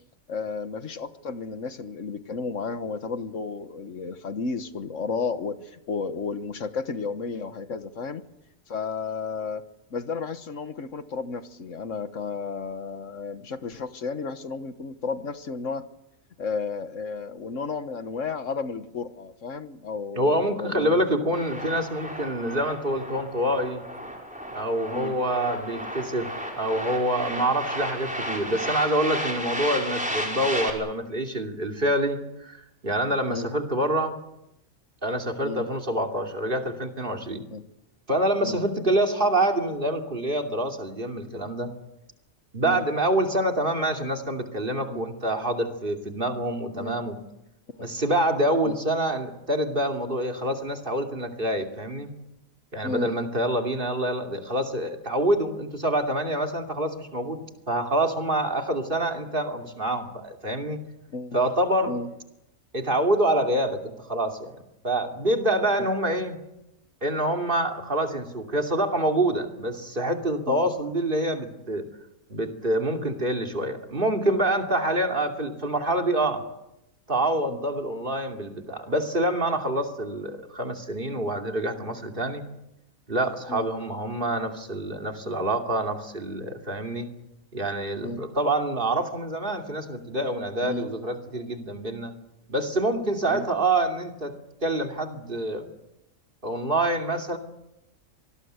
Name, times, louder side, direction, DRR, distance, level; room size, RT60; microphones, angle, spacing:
voice 1, 0.3-8.2 8.7-9.6 9.9-15.8 16.4-21.0 24.9-25.1 33.3-33.5 35.4-35.7 37.5-37.6 38.4-38.6 42.6-42.8 44.9-45.0 46.7-47.0 47.7-47.9 48.6-48.7 52.8-53.1 61.1-61.4 61.9-62.1 70.5-70.6 77.5-77.6 83.5-83.7 88.0-88.2 90.6-90.9 93.3-93.5, left 4 dB, 70° left, 11 dB, 1.6 m, -33 dB
voice 2, 20.2-23.8 24.5-34.2 35.0-37.5 38.1-41.7 42.5-47.2 47.8-52.1 52.7-57.4 57.7-60.8 61.3-62.0 62.7-64.6 64.8-66.4 67.0-71.8 72.3-76.4 77.1-82.4 83.1-87.1 87.5-92.1 92.5-94.3 94.6-95.7 96.4-97.4, right 1 dB, 40° right, 3 dB, 2.8 m, -26 dB
sound 1, 21.3-30.7, equal, 5° right, 5.1 m, -33 dB
26.0 x 20.0 x 8.0 m, 0.87 s
omnidirectional pair, 1.4 m